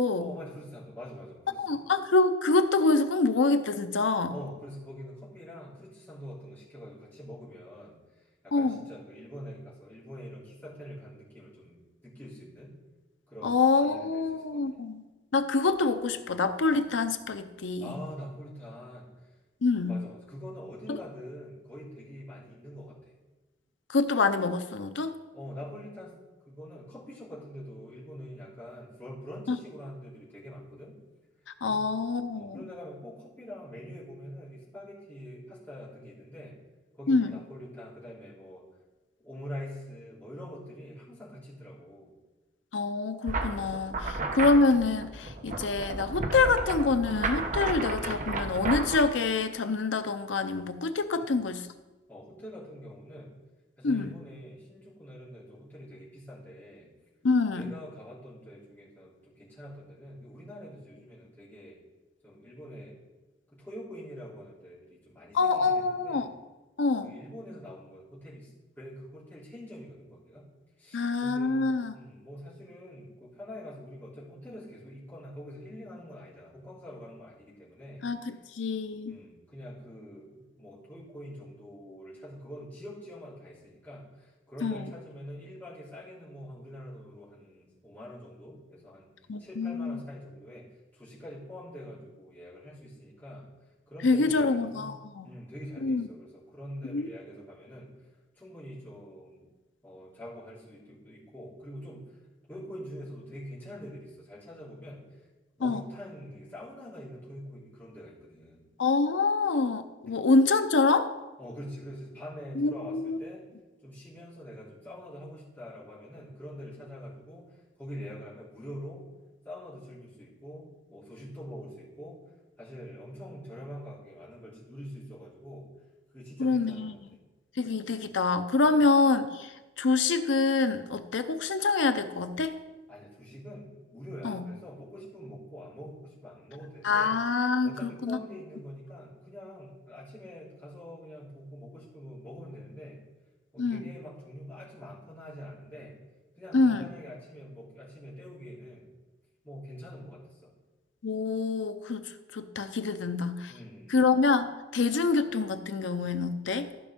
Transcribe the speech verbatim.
어, 맞아, 그렇지 않고. 맞아, 맞아. 그랬어. 아, 그럼 그것도 거기서 꼭 먹어야겠다, 진짜. 어, 그래서 거기는 커피랑 프루츠 산도 같은 거 시켜가지고 같이 먹으면 약간 어, 진짜 그 일본에 가서 일본의 이런喫茶店을 간 느낌을 좀 느낄 수 있는 그런 여행이 될 수 있을 것 같아. 어. 나 그것도 먹고 싶어. 나폴리탄 스파게티. 아, 나폴리탄. 맞아, 음. 맞아. 그거는 어딜 가든 거의 되게 많이 있는 것 같아. 그것도 많이 먹었어, 너도? 어, 나폴리탄 그거는 커피숍 같은 데도 일본은 약간 브런- 브런치식으로 하는 데들이 되게 많거든? 어. 그래서 어, 어. 그런 데 가면 꼭 커피랑 메뉴에 보면은 이 스파게티 파스타 같은 게 있는데 거기 뭐 음. 나폴리탄 그다음에 뭐 오므라이스 뭐 이런 것들이 항상 같이 있더라고. 어, 그렇구나. 그러면은 이제 나 호텔 같은 거는 호텔을 내가 잡으면 어느 지역에 잡는다던가 아니면 뭐 꿀팁 같은 거 있어? 어, 호텔 같은 경우는 사실 음. 일본의 신주쿠나 이런 데는 좀 호텔이 되게 비싼데 음. 내가 가봤던 데 중에서 좀 괜찮았던 데는 우리나라에도 요즘에는 되게 좀 일본의 그 토요코인이라고 하는 데들이 좀 많이 어, 생기긴 했는데 어, 그 어. 일본에서 나온 거 호텔이 있어. 그래 그 호텔 체인점이거든 거기가. 근데 아, 음, 뭐 사실은 그 편하게 가서 우리가 어차피 호텔에서 계속 있거나 거기서 힐링하는 건 아니잖아. 호캉스하러 가는 건 아니기 때문에 아, 그치. 음, 그냥 그 뭐 토이코인 정도를 찾아 그거는 지역 지역마다 다 있으니까 그런 데를 어. 찾으면은 일 박에 싸게는 뭐 한 우리나라 돈으로 한 오만 원 정도 해서 한 칠, 팔만 원 음, 사이 정도에 조식까지 포함돼 가지고 예약을 할 수 있으니까 그런 되게 데를 저렴하다. 예약해서 음, 되게 잘 돼 음. 있어. 그래서 그런 데를 음. 예약해서 가면은 충분히 좀 어, 자고 할 수도 있고 그리고 좀 토이코인 중에서도 되게 괜찮은 데들이 있어. 잘 찾아보면 어. 목욕탕 이게 사우나가 있는 토이코인 그런 데가 있거든. 어, 뭐 온천처럼? 어, 그렇지. 그래서 밤에 돌아왔을 음. 때 좀 쉬면서 내가 좀 사우나도 하고 싶다라고 하면은 그런 데를 찾아가지고 거기 예약을 하면 무료로 사우나도 즐길 수 있고 뭐 조식도 먹을 수 있고 사실 엄청 저렴한 가격에 많은 걸 누릴 수 있어가지고 그게 진짜 그러네. 괜찮은 것 같아. 되게 이득이다. 그러면 조식은 어때? 꼭 신청해야 될 것 같아? 아니야, 조식은 무료야. 어. 그래서 먹고 싶으면 먹고 안 먹고 싶으면 안 먹어도 되는데 아, 어차피 그렇구나. 포함되어 있는 거니까 그냥 아침에 가서 그냥 보고 먹고 싶으면 먹으면 되는데 뭐 응, 되게 막 종류가 아주 많거나 하진 않은데 그냥 응. 간단하게 아침에 먹 아침에 때우기에는 뭐 괜찮은 것 같았어. 오, 그, 좋- 좋다. 기대된다. 음, 그러면 대중교통 같은 경우에는 어때?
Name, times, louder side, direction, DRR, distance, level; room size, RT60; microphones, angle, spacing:
voice 1, 0.2-1.8 4.3-12.7 13.3-14.6 17.8-19.1 19.9-23.0 25.3-26.2 26.5-30.9 31.7-32.0 32.3-36.6 36.9-38.7 39.2-42.1 51.1-51.3 52.1-53.3 53.8-56.9 57.5-61.8 62.2-63.0 63.5-66.3 67.0-68.5 68.8-70.5 70.8-78.1 79.1-89.1 89.4-90.7 90.9-93.5 93.9-94.9 95.2-97.9 98.4-99.5 99.8-102.1 102.5-105.0 105.6-108.7 111.4-113.4 113.8-119.1 119.4-122.2 122.6-125.7 126.1-127.2 128.7-128.9 132.9-137.2 137.6-143.0 143.5-145.9 146.4-148.9 149.4-150.5 153.0-153.1 153.5-154.0, equal, 10° left, -9 dB, 3.1 m, -45 dB
voice 2, 1.6-4.3 8.5-8.8 13.4-15.0 15.3-18.0 19.6-20.0 20.9-21.0 23.9-25.2 29.5-29.6 31.6-32.6 37.1-37.4 42.7-51.7 53.8-54.1 57.2-57.7 65.3-66.3 66.8-67.1 70.9-71.9 78.0-79.2 84.6-84.9 89.3-90.0 94.0-95.3 95.8-96.1 96.9-97.1 105.6-105.8 108.8-111.1 112.6-113.2 126.4-126.9 127.6-132.6 134.2-134.5 136.8-138.2 143.6-143.8 146.5-146.9 151.0-153.5 153.9-156.7, left 3 dB, 85° left, 10 dB, 0.6 m, -26 dB
sound 1, 43.3-49.0, right 3 dB, 45° right, 0.9 m, -33 dB
14.0 x 5.1 x 3.6 m, 1.1 s
head